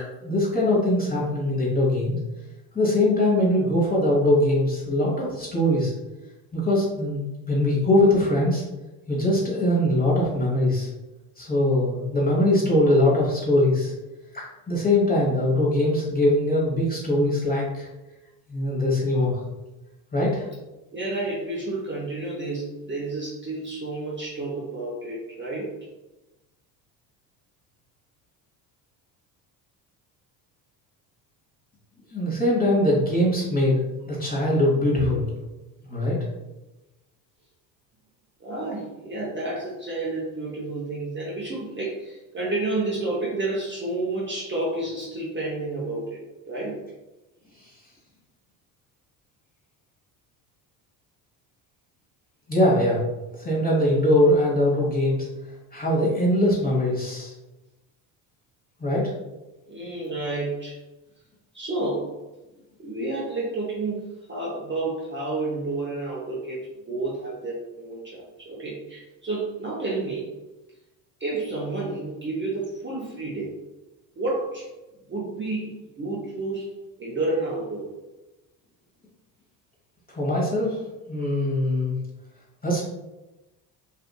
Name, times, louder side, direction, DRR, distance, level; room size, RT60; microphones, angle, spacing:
voice 1, 0.0-2.2 2.7-5.9 6.5-8.6 9.1-10.9 11.4-13.9 14.3-17.9 18.5-19.4 20.1-20.4 32.1-33.8 34.1-35.3 35.8-36.2 52.5-53.0 53.4-55.3 55.7-57.3 58.8-59.1 80.1-80.8 81.1-81.9 82.6-82.8, left 1 dB, 20° left, -5 dB, 1.1 m, -22 dB
voice 2, 20.9-25.8 38.4-46.2 46.4-46.8 59.7-60.8 61.5-62.1 62.8-70.3 71.2-73.5 74.2-74.7 75.1-76.7 77.0-77.9, right 2 dB, 25° right, -6 dB, 0.7 m, -30 dB
2.7 x 2.4 x 2.2 m, 1.0 s
hypercardioid pair, 60°, 50 cm